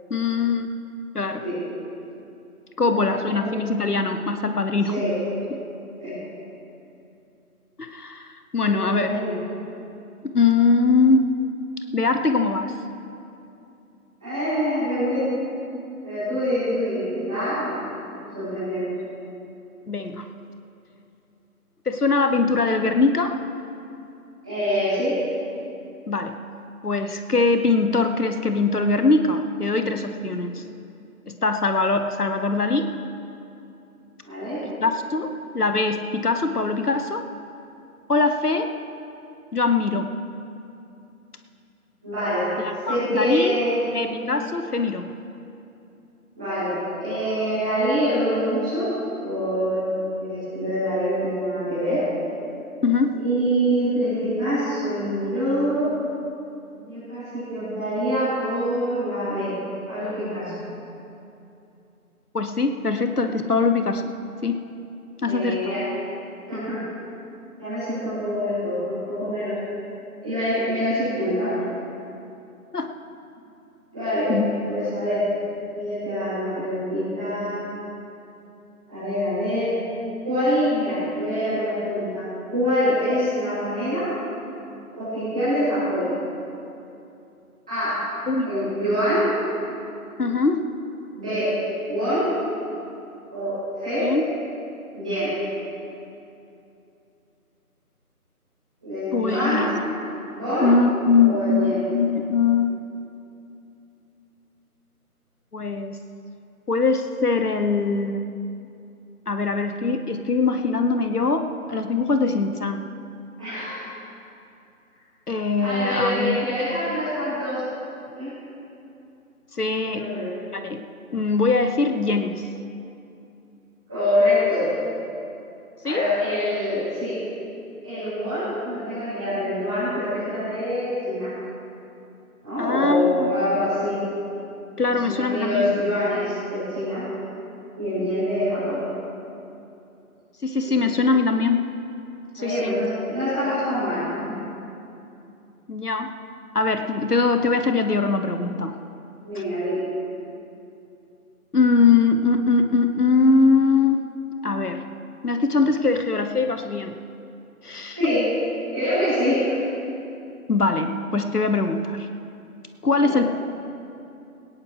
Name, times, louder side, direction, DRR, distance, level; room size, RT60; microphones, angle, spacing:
voice 1, 0.1-0.7 1.1-1.4 2.8-4.9 7.8-9.1 10.3-11.3 11.9-12.7 19.9-20.3 21.9-23.4 26.1-26.4 26.8-30.6 31.3-32.9 34.6-37.2 38.1-38.7 39.5-40.1 42.9-43.6 43.9-45.1 52.8-53.2 62.3-64.1 64.4-64.6 65.2-65.7 72.7-72.9 74.3-74.5 88.3-88.5 90.2-90.6 94.0-94.3 99.1-99.7 100.6-102.8 105.5-106.0 106.7-108.2 109.3-112.9 115.3-116.4 119.5-120.1 120.5-120.8 121.1-122.4 125.8-126.0 132.6-133.3 134.8-135.8 140.4-141.7 142.4-142.8 145.7-146.1 146.5-148.7 149.4-149.5 151.5-154.1 154.4-154.8 155.2-157.0 157.6-158.2 160.5-162.1 162.8-163.3, left 4 dB, 80° left, 7 dB, 1.0 m, -22 dB
voice 2, 2.8-3.5 4.9-5.1 6.0-6.1 8.6-9.3 14.2-15.3 16.0-17.7 18.2-18.9 24.4-25.1 34.2-34.6 42.0-42.5 42.9-44.3 46.3-48.9 49.2-49.9 50.2-52.0 53.1-55.9 56.7-59.5 59.8-60.5 65.2-65.8 66.5-66.8 67.6-69.6 70.2-71.6 73.9-74.3 74.6-75.3 75.7-77.6 78.9-79.7 80.2-82.2 82.5-84.1 84.9-86.1 87.7-88.0 88.4-89.3 91.1-91.6 91.8-92.3 93.3-93.5 93.8-94.1 94.9-95.3 98.8-99.7 100.3-100.7 101.2-101.8 113.4-113.8 115.6-117.6 118.1-118.3 119.7-120.3 123.9-124.7 125.8-127.1 127.8-131.3 132.4-134.0 134.9-137.0 137.7-138.8 140.6-140.7 142.4-144.3 149.2-149.8 158.0-158.2 158.7-159.6 162.9-163.1, equal, 5° right, -21 dB, 2.9 m, -25 dB
18.5 x 17.5 x 3.3 m, 2.7 s
figure-of-eight pair, 170°, 45 cm